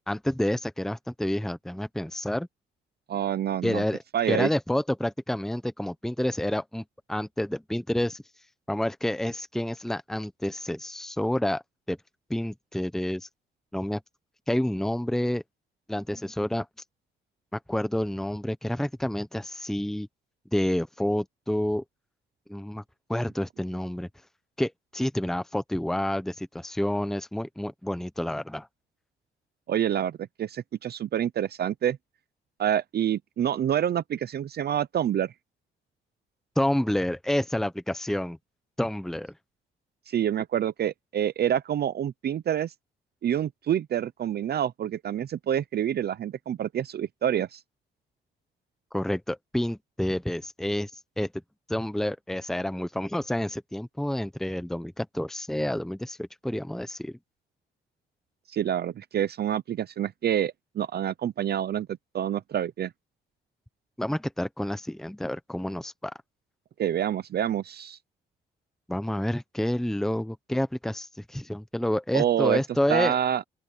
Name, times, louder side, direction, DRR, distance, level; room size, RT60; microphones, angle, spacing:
voice 1, 0.1-2.5 3.6-4.0 4.3-8.2 8.7-11.6 11.9-12.0 12.3-13.3 13.7-14.0 14.5-15.4 15.9-16.7 17.5-20.1 20.5-21.8 22.5-22.8 23.1-24.1 24.6-28.7 36.6-38.4 38.8-39.3 48.9-50.9 51.2-51.3 51.7-57.1 64.0-66.1 68.9-73.2, left 1 dB, ahead, 1.0 m, -29 dB
voice 2, 3.1-3.8 4.1-4.5 29.7-32.0 32.6-35.3 40.1-42.7 43.2-47.6 58.5-62.9 66.8-68.0 72.1-72.6 72.9-73.4, right 10 dB, 55° right, 0.7 m, -27 dB
open air
cardioid pair, 90°, 20 cm